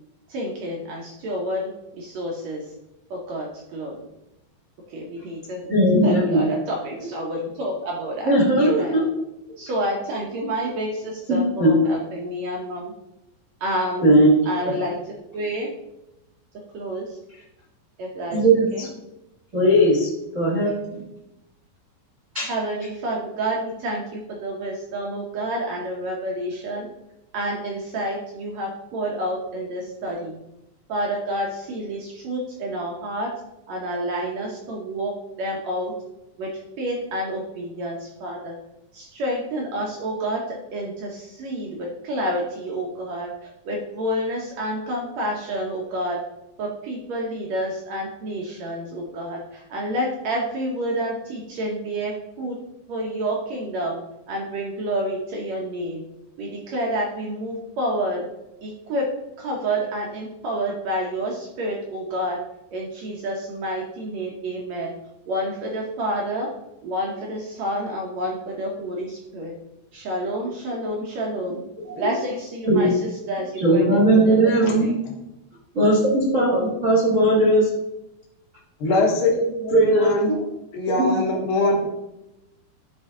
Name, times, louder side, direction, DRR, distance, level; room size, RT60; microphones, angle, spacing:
voice 1, 0.3-2.6 3.1-4.0 4.9-5.7 6.0-8.9 9.6-12.9 13.6-14.1 14.4-15.0 15.3-15.7 16.7-17.2 18.0-18.4 18.7-18.9 22.5-26.9 27.3-30.4 30.9-33.3 33.7-35.1 35.4-35.9 36.4-36.5 36.8-38.6 38.9-40.4 40.7-46.2 46.6-52.6 52.9-54.0 54.3-56.0 56.4-58.2 58.6-59.1 59.4-62.4 62.7-64.9 65.3-66.5 66.8-69.5 69.9-71.6 72.0-75.0, right 1 dB, 75° right, -1 dB, 1.6 m, -29 dB
voice 2, 5.7-6.5 8.2-9.0 11.3-11.8 14.0-14.9 18.3-18.9 19.5-20.1 20.3-20.7 22.3-22.5 71.9-72.1 72.6-72.9 73.6-74.9 75.7-77.7 79.7-80.4 80.9-81.1 81.6-81.7, right 1 dB, 40° right, -4 dB, 1.1 m, -18 dB
voice 3, 78.8-80.3 80.7-81.8, left 2 dB, 55° left, 0 dB, 1.6 m, -22 dB
12.0 x 4.4 x 3.7 m, 0.91 s
omnidirectional pair, 4.4 m